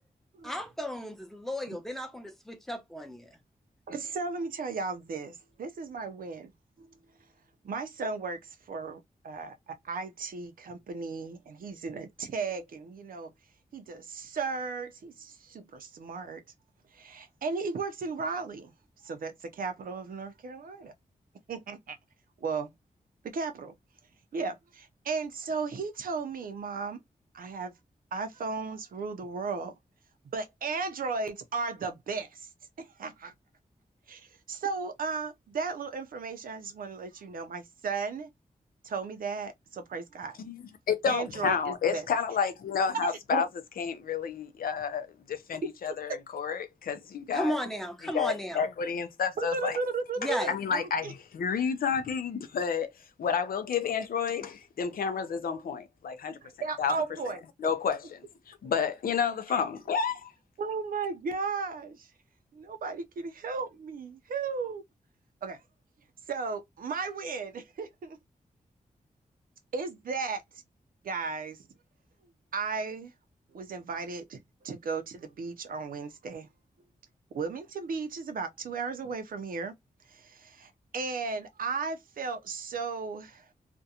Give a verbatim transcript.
iPhones is loyal. They're not going to switch up on you. So let me tell y'all this. This is my win. My son works for uh, an I T company, and he's in a tech, and, you know, he does certs. He's super smart. And he works in Raleigh. So that's the capital of North Carolina. Well, the capital. Yeah. And so he told me, Mom, I have iPhones rule the world, but Androids are the best. So uh, that little information, I just want to let you know. My son told me that, so praise God. It don't Android is count. the It's kind of best. like, you know, how spouses can't really uh, defend each other in court because you Come got on now. you Come got on now. equity and stuff. So it's like, I Yes. mean, like, I hear you talking, but what I will give Android, them cameras is on point, like one hundred percent, Yeah, one thousand on point. percent, no questions. But, you know, the phone. Oh my gosh. Nobody can help me. Help. Okay. So my win is that, guys, I was invited to go to the beach on Wednesday. Wilmington Beach is about two hours away from here. And I felt so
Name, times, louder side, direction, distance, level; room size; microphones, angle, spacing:
voice 1, 0.4-3.4 47.3-48.7 50.2-50.5, equal, ahead, 0.7 m, -34 dB
voice 2, 3.9-6.5 6.8-6.9 7.6-13.3 13.7-16.4 16.9-18.7 19.0-20.9 21.5-22.0 22.4-22.7 23.2-23.7 24.3-27.0 27.3-27.7 28.1-29.7 30.3-32.5 32.8-33.3 34.1-38.3 38.8-40.4 41.0-42.1 43.0-43.4 46.1-46.2 49.4-51.1 56.4-57.4 60.6-62.1 62.5-64.8 65.4-65.6 66.3-68.2 69.7-70.6 71.0-71.6 72.5-73.1 73.5-76.5 77.3-79.7 80.1-83.5, right 4 dB, 75° right, 0.5 m, -35 dB
voice 3, 40.4-43.5 43.8-47.5 48.1-49.8 50.5-52.9 53.2-56.4 56.8-57.0 57.6-58.2 58.5-60.3, left 6 dB, 80° left, 0.5 m, -30 dB
2.5 x 2.2 x 2.7 m
cardioid pair, 75°, 15 cm